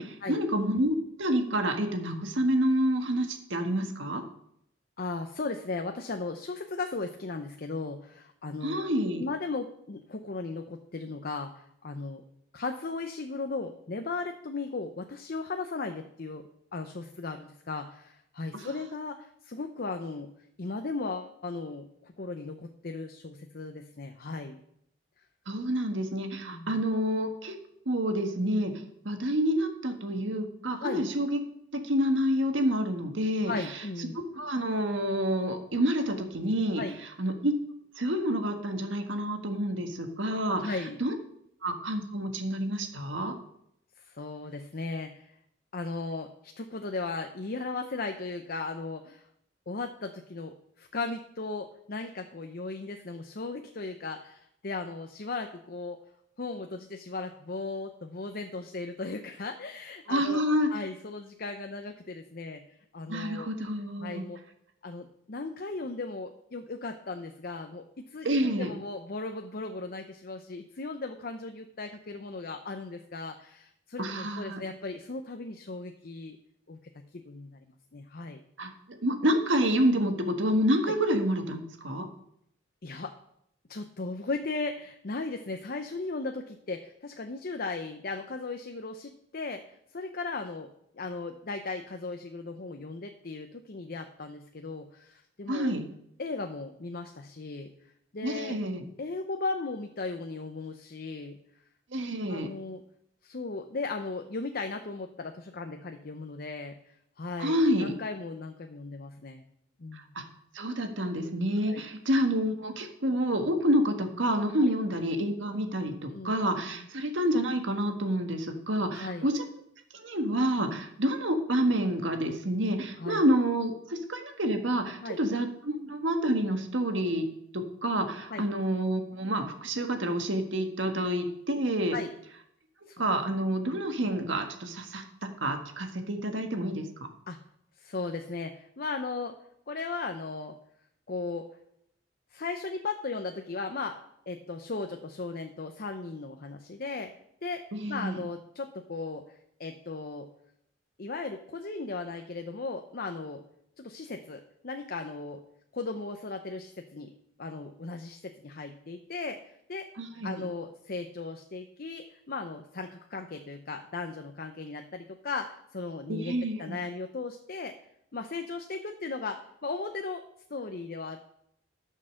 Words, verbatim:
はい。何か物語から得た慰めの話ってありますか？ああ、そうですね。私、あの、小説がすごい好きなんですけど、あの、はい。今でも、ん、心に残ってるのが、あの、カズオ・イシグロの Never Let Me Go 私を離さないでっていう、あの、小説があるんですが、はい、あそれがすごく、あの、今でも、あの、心に残ってる小説ですね。はい。そうなんですね。あの、結構ですね、話題になったというか、かはい。なり衝撃的な内容でもあるので、はい。うん。すごくあの、読まれた時に、はい。あの、印象強いものがあったんじゃないかなと思うんですが、はい。どんな感想をお持ちになりました？そうですね。あの、一言では言い表せないというか、あの、終わった時の深みと、何かこう余韻ですね、もう衝撃というか、で、あの、しばらくこう、本を閉じてしばらくぼーっと呆然としているというか、あのああ、はい、その時間が長くてですね、あのなるほど。はい、もう、あの、何回読んでもよ良かったんですが、もういつえ読んでもえ。もうボロボボロボロ泣いてしまうし、いつ読んでも感情に訴えかけるものがあるんですが、それでもそうですね、ああ。やっぱりその度に衝撃を受けた気分になりますね。はい。あ、もう何回読んでもってことは、もう何はい。回ぐらい読まれたんですか？いや、ちょっと覚えてないですね。最初に読んだ時って、確かにじゅう代であの数尾石黒を知って、それからあのあの大体数尾石黒の本を読んでっていう時に出会ったんですけど、でもはい。映画も見ましたし、えで、え。英語版も見たように思うし、ええ。あの、そう、で、あの読みたいなと思ったら図書館で借りて読むので、はい、はい。何回も何回も読んでますね。うん。あ、そうだったんですね。はい。じゃあ、あの、結構多くの方が、あの、本はい。読んだり、映画見たりとうん。かされたんじゃないかなと思うんですが、はい。ご自分的にはどの場面がですね、まあ、あはい。の、差し支えなければ、ちょはい。っとざっと物語のストーリーとか、あはい。の、まあ、復習がてら教えていただいて、なんはい。そう。か、あの、どの辺がちょっと刺さったか聞かせていただいてもいいですか？あ、そうですね。まあ、あの、これはあの、こう、最初にパッと読んだ時は、まあ、えっと、少女と少年とさんにんのお話で、で、えまあ、あの、え。ちょっとこう、えっといわゆる個人ではないけれども、まあ、あの、ちょっと施設、何かあの、子供を育てる施設に、あの、同じ施設に入っていて、で、はい。あの、成長していき、まあ、あの、三角関係というか、男女の関係になったりとか、そのえ人間的なえ。悩みを通して、まあ、成長していくっていうのが、まあ、表のストーリーでは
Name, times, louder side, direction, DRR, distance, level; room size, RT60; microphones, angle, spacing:
voice 1, 0.0-4.2 8.6-9.2 18.5-18.7 25.5-27.5 27.8-28.7 29.0-31.4 31.8-33.5 34.1-36.8 37.2-37.5 38.0-40.7 41.0-41.2 41.6-43.4 60.1-60.7 63.1-64.2 68.2-68.7 74.0-74.6 78.6-82.1 95.5-95.9 98.2-98.8 101.9-102.5 107.4-107.9 110.1-110.2 110.5-119.4 119.9-127.3 127.5-132.0 133.0-135.0 135.4-136.8 147.7-148.2 160.0-160.4 166.1-166.8, equal, 90° right, 5 dB, 1.7 m, -28 dB
voice 2, 5.0-8.8 9.2-12.2 12.5-20.3 20.6-24.6 26.5-26.8 30.8-31.0 33.5-34.2 36.8-37.0 40.6-41.0 44.0-45.4 45.7-49.2 49.7-56.0 56.4-60.4 60.7-63.5 64.0-64.4 64.8-76.4 76.7-78.4 80.9-81.0 82.8-83.1 83.7-95.7 96.2-97.7 98.1-98.6 99.0-101.4 102.3-102.8 103.2-109.5 109.8-110.1 111.7-111.8 114.6-114.7 116.1-116.3 116.7-116.9 118.9-119.3 123.0-123.2 125.0-125.2 128.3-128.4 131.9-132.1 132.9-133.0 137.3-137.4 137.8-139.4 139.7-140.6 141.1-141.5 142.3-144.0 144.3-147.1 147.4-150.3 151.0-153.4 153.8-155.4 155.7-159.9 160.2-167.7 168.1-170.2 170.5-171.2, left 3 dB, 55° left, 6 dB, 0.8 m, -37 dB
12.5 x 6.6 x 6.5 m, 0.73 s
head